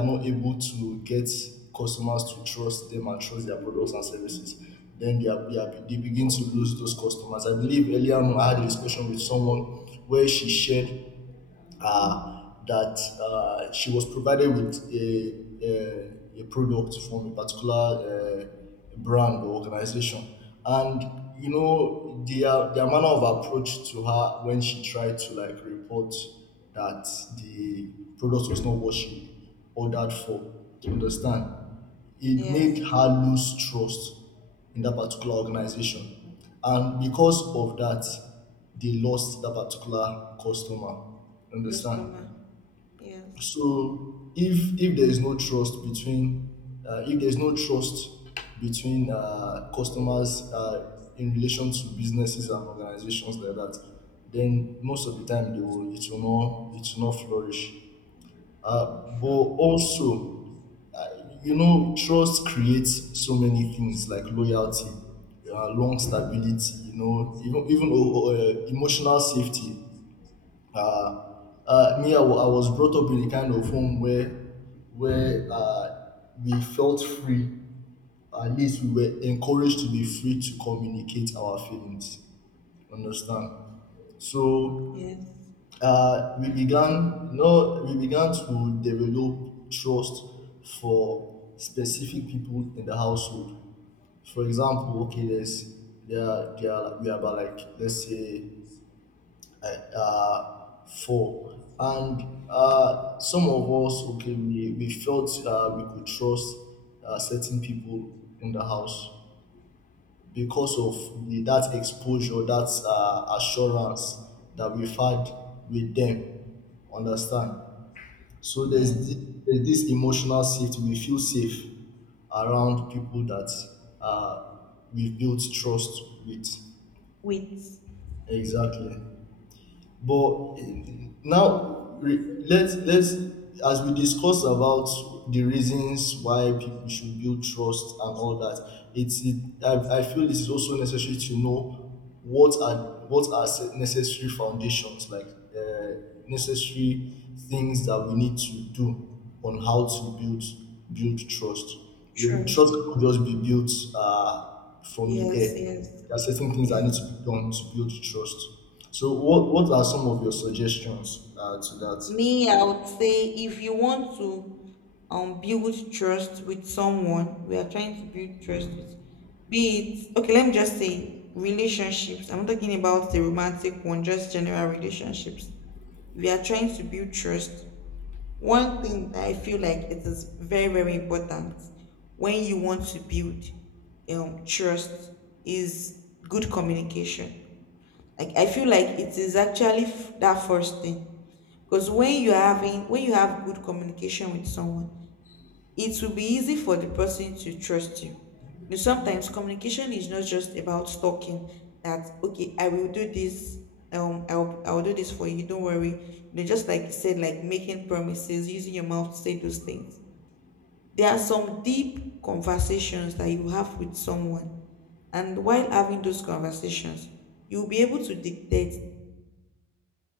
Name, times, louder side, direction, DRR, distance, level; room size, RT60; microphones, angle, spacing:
voice 1, 0.0-1.5 1.7-9.7 10.1-10.9 11.8-12.2 12.6-18.5 18.9-20.2 20.6-21.1 21.4-26.3 26.7-27.9 28.2-29.2 29.8-30.4 30.8-31.5 32.2-34.1 34.7-36.1 36.6-38.2 38.7-41.0 41.5-42.0 43.4-44.0 44.4-46.4 46.8-48.1 48.4-50.9 51.2-53.7 54.3-56.6 56.8-57.7 58.6-60.2 60.9-65.0 65.4-69.7 70.7-71.2 71.7-74.4 74.9-75.9 76.4-77.5 78.3-82.2 82.9-83.5 84.2-84.8 85.8-89.4 89.7-90.2 90.7-91.2 91.6-93.5 94.3-95.6 96.1-98.4 99.6-100.5 100.9-101.3 101.8-106.5 107.0-108.1 108.4-109.1 110.4-114.2 114.5-115.3 115.7-116.2 116.9-117.5 118.0-118.1 118.4-119.1 119.5-121.7 122.3-123.6 124.0-124.4 124.9-126.6 128.3-129.0 130.0-133.2 133.6-141.7 142.2-142.8 143.1-145.3 145.5-146.0 146.3-147.0 147.5-149.0 149.4-150.5 150.9-151.8 152.2-154.4 154.8-155.5 156.1-158.5 158.9-162.1 168.5-168.8 175.4-175.5 198.6-198.7 199.0-199.1, left 4 dB, 25° left, 8 dB, 0.6 m, -25 dB
voice 2, 41.7-42.3 43.0-43.3 59.3-59.4 84.9-85.2 118.7-119.0 127.2-127.4 152.2-152.6 155.1-155.8 156.7-156.9 162.1-164.4 165.1-168.9 169.5-169.9 170.2-171.1 171.3-175.3 176.1-177.5 178.4-179.8 180.0-181.5 182.2-183.3 184.1-184.9 185.4-185.9 186.2-187.3 188.2-191.0 191.7-194.9 195.8-198.1 198.7-201.4 201.8-203.3 203.9-205.9 206.3-209.8 210.9-211.9 212.2-214.5 215.1-217.0 217.5-218.8, left 6 dB, 65° left, 9 dB, 0.7 m, -26 dB
14.5 x 5.0 x 3.7 m, 1.2 s
cardioid pair, 90°, 30 cm